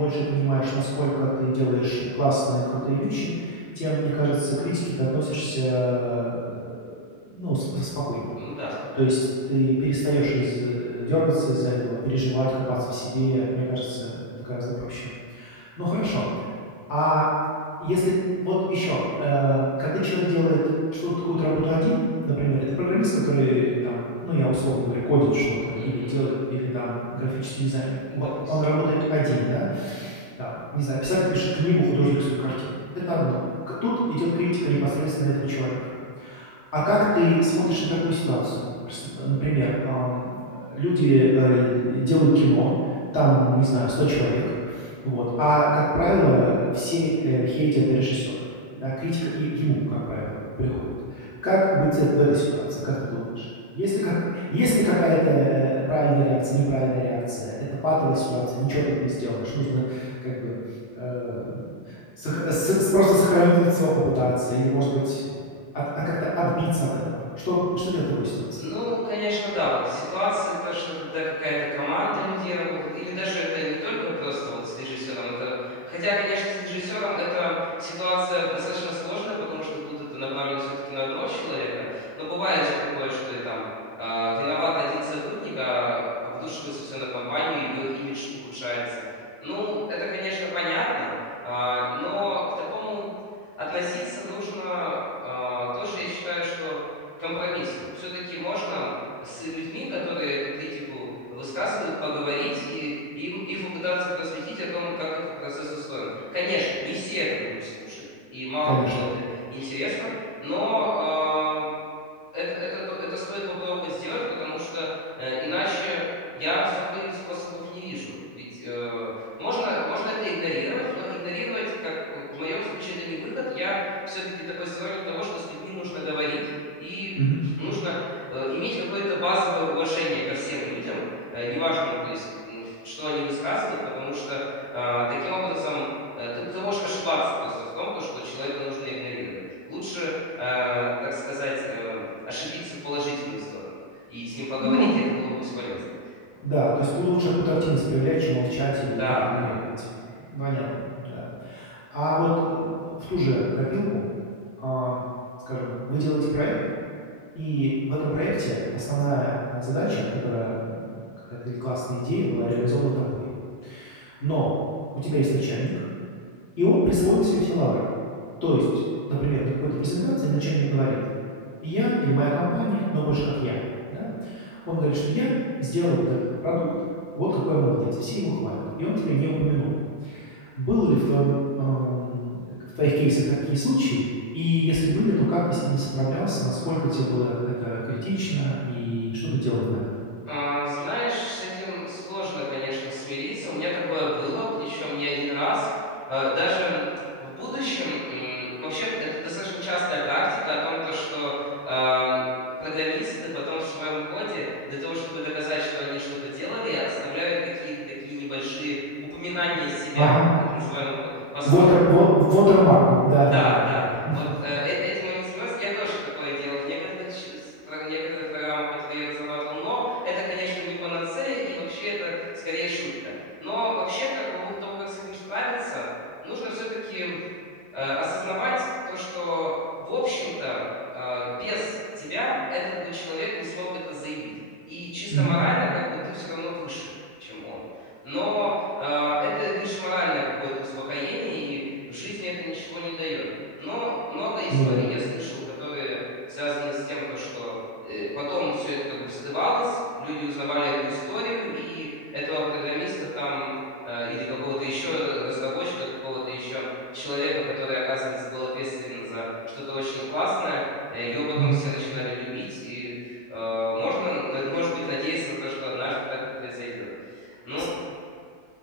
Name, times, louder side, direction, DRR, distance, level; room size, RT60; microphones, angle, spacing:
voice 1, 0.0-8.3 8.9-9.2 9.5-16.5 16.9-17.3 17.8-18.1 18.4-20.6 20.9-22.0 22.2-32.7 33.0-35.9 36.2-48.5 48.8-50.3 50.6-57.5 57.8-60.5 61.0-65.4 65.7-68.5 108.6-108.9 127.1-127.4 144.6-144.9 146.4-149.0 149.3-149.9 150.3-154.0 154.6-155.0 155.5-156.5 157.4-160.8 161.4-163.2 163.6-164.5 165.0-165.8 166.6-167.8 168.4-168.7 169.1-171.0 171.6-173.6 173.9-176.2 176.4-176.6 177.1-179.7 180.0-184.0 184.3-189.9 209.9-210.3 211.4-213.7 214.0-214.1 235.1-235.4 244.5-244.8 261.3-261.6 267.6-267.7, right 1 dB, 70° left, -10 dB, 0.9 m, -23 dB
voice 2, 8.4-9.0 25.8-26.2 28.2-28.6 68.6-83.6 83.9-89.0 89.4-91.1 91.4-93.1 93.6-96.8 97.2-98.9 99.2-105.1 105.4-108.0 108.3-111.7 112.3-116.0 116.3-124.2 124.6-126.4 126.8-131.0 131.3-135.8 136.1-139.4 139.7-143.6 144.1-146.1 149.0-149.5 190.3-196.8 197.2-207.7 208.0-208.7 209.1-210.2 210.5-211.7 213.3-223.1 223.4-225.8 226.2-227.2 227.7-229.5 229.8-230.6 230.9-234.3 234.7-236.9 237.2-243.2 243.6-246.0 246.3-247.5 247.8-253.5 253.8-256.6 256.9-259.2 259.5-260.6 260.9-266.9 267.1-267.6, left 1 dB, 30° left, -11 dB, 0.9 m, -29 dB
2.3 x 2.2 x 2.9 m, 2.2 s
omnidirectional pair, 1.2 m